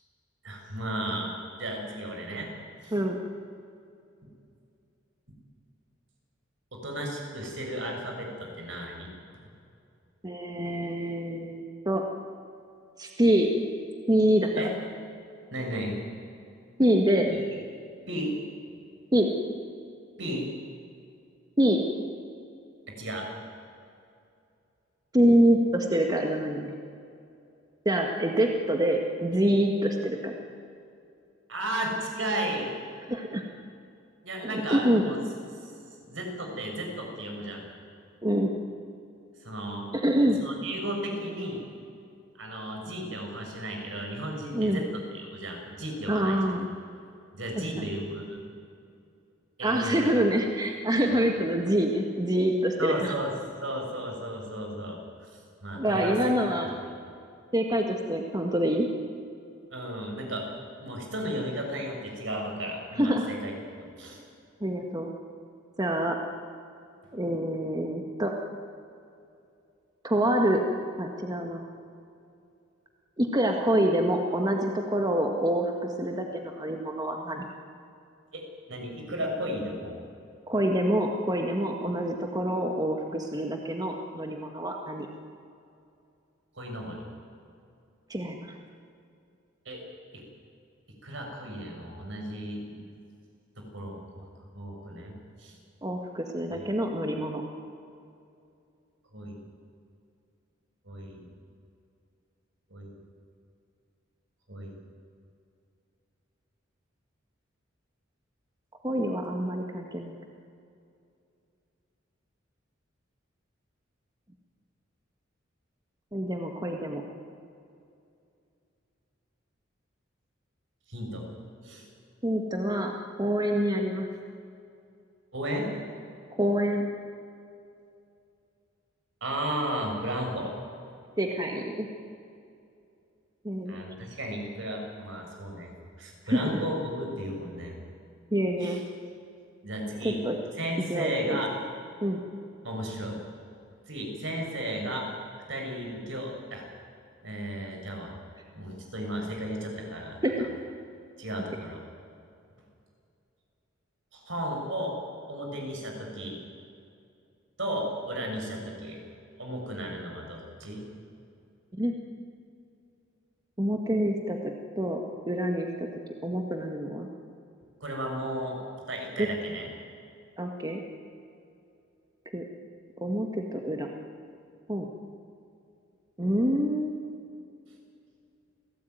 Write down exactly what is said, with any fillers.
まあ、じゃあ次俺ね。うん。おとなしくしてるアルファベットって何？えーっと、C、C だった。えなになに？ C で、ピ、ピ、P、ピ、P、あ、違う。シーっとしてるからじゃないね。じゃあ、え、Z で、Z ーっとしてるから。あー、近い。いや、なんか、もう、す Z って Z って読むじゃん。うん。その、その英語的に、あの、G ってオファーしてないけど、日本人って うん。Z って読むじゃん。G って読まないじゃん。ああ、じゃあ G 確かに。というものに。ああ、そういうこ エーエヌジー。とね。アルファベットの G ね。G ーっとしてるから。そうそうそうそうそうそうそう。まあ、だから問い合わせ。今のは正解としてカウントでいい？うん、なんか、もう人の読み方によって違うから、まあ正解だけど。ありがとう。じゃあ、えーっと、とある、あ、違うな。いくら漕いでも同じところを往復するだけの乗り物は何？え、何いくら恋でも？漕いでも漕いでも同じところを往復するだけの乗り物は何？恋のぼり。違います。え、い、いくら恋でも同じところをこう、遠くね。往復するだけ恋、の乗り物。恋、恋、恋、恋。恋はあんまり関係ないかな。漕いでも漕いでも。ヒント。ヒントは公園にあります。応援。公園。ああー、ブランコ。正解。えー、あー、確かにいくら、まあそうね。ブランコをこぐっていうもんね。言うね。じゃあ次。ちょっと先意地悪っぽい。生が、うん。面白い。次、先生が二人いる今日、あ、えー、じゃあわ。もうちょっと今正解言っちゃったから、ちょっと違うところ。本を表にしたときと裏にしたとき、重くなるのはどっち？え、表にしたときと裏にしたとき重くなるのは？これはもう答え一回ど、だけね。あ、オッケー。く、表と裏。本。うーん。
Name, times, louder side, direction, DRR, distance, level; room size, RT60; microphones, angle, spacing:
voice 1, 0.4-1.3 1.6-2.5 2.8-2.9 6.7-9.1 14.6-14.7 15.5-16.0 17.3-17.4 18.1-18.4 20.2-20.5 22.9-23.3 31.5-32.7 34.2-35.2 35.6-35.7 36.0-37.6 39.4-39.8 40.4-41.6 42.4-46.4 47.3-48.4 49.6-50.0 51.1-51.2 52.8-53.3 53.6-56.2 56.8-56.9 59.7-63.5 63.8-64.2 78.3-79.9 86.5-87.1 89.7-89.8 90.1-90.2 91.0-92.6 93.6-94.2 94.5-95.1 95.4-95.6 96.5-96.7 99.1-99.4 100.9-101.2 102.7-103.0 104.5-104.8 120.9-121.2 121.6-121.9 125.3-125.7 129.2-130.5 133.7-135.7 136.0-137.8 138.6-138.8 139.6-140.2 140.6-141.5 142.6-143.2 143.9-145.1 145.5-146.6 147.2-148.1 148.5-150.2 151.2-151.8 154.1-154.9 155.3-156.4 157.6-159.0 159.4-160.8 167.8-168.6 168.9-169.7, right 1 dB, 70° right, 2 dB, 6.8 m, -34 dB
voice 2, 10.2-12.0 13.0-13.5 14.1-14.5 16.8-17.4 19.1-19.3 21.6-21.8 25.1-26.7 27.9-30.3 33.1-33.4 34.4-35.0 38.2-38.5 39.9-40.4 44.5-44.8 46.1-46.7 47.8-47.9 49.6-53.1 55.8-56.7 57.5-58.9 63.0-63.3 64.6-65.1 65.8-66.2 67.1-68.3 70.0-70.6 71.0-71.6 73.2-77.5 80.5-85.1 88.1-88.6 95.8-97.4 108.8-110.1 116.1-117.0 122.2-122.9 123.2-124.1 126.3-126.8 131.2-131.9 133.4-133.8 136.3-136.4 138.3-138.8 140.0-140.4 140.9-141.4 142.0-142.2 150.2-150.3 161.8-161.9 163.6-165.9 166.2-167.1 169.2-169.3 170.4-170.8 172.3-172.4 173.0-173.9 174.7-174.9 176.2-177.0, right 1 dB, 20° right, 2 dB, 1.9 m, -26 dB
28.5 x 17.5 x 9.4 m, 2.5 s
head